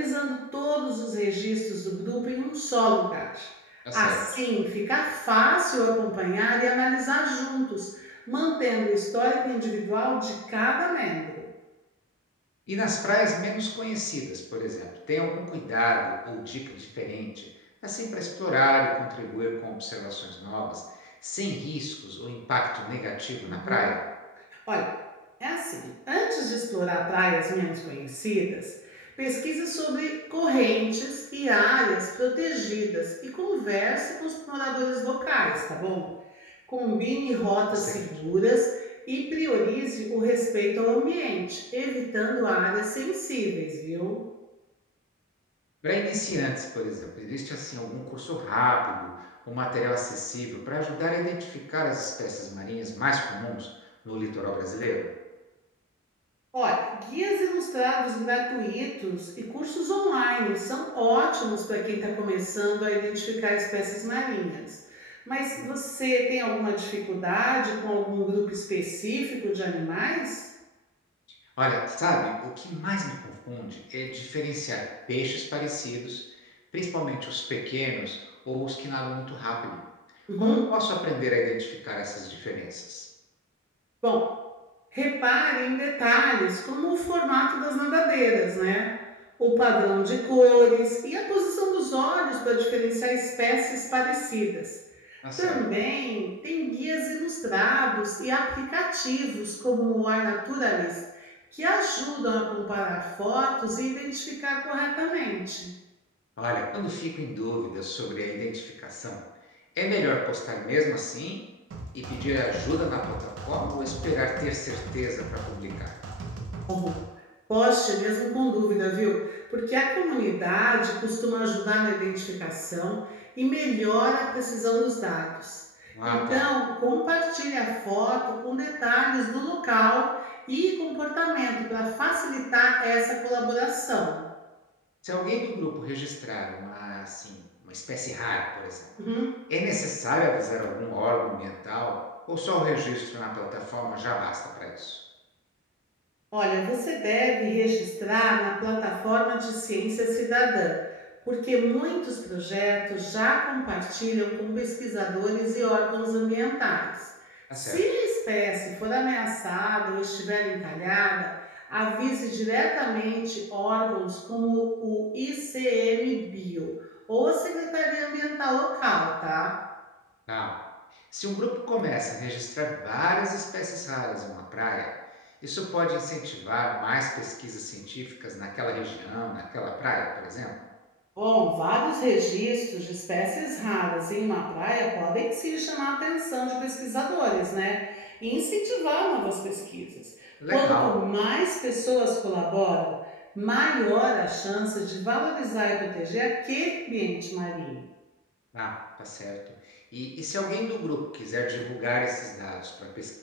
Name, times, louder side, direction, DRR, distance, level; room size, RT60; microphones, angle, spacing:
voice 1, 0.0-11.3 23.5-23.9 24.7-24.9 25.4-36.1 36.4-44.2 56.5-70.5 80.3-80.6 84.0-84.3 84.9-88.9 89.4-94.7 95.0-105.7 116.7-117.0 117.5-134.2 139.0-139.3 146.3-156.9 157.3-157.4 157.7-166.7 167.1-169.6 181.2-197.8, equal, 10° right, -5 dB, 0.5 m, -26 dB
voice 2, 3.8-4.2 12.7-17.5 17.8-24.0 37.9-38.0 45.8-53.7 54.0-55.1 65.6-65.7 71.6-74.8 75.1-76.2 76.7-78.2 78.5-79.8 80.4-83.1 95.2-95.6 106.4-109.2 109.8-111.5 111.9-115.9 125.9-126.4 135.0-138.9 139.5-141.9 142.3-145.0 157.5-157.8 170.3-170.5 171.1-174.9 175.4-180.5 190.4-190.9 198.5-198.7 199.0-199.3 199.7-203.1, left 1 dB, 60° left, 0 dB, 0.5 m, -30 dB
sound 1, 111.7-117.0, right 2 dB, 70° right, 0.4 m, -38 dB
2.7 x 2.1 x 2.7 m, 1.1 s
head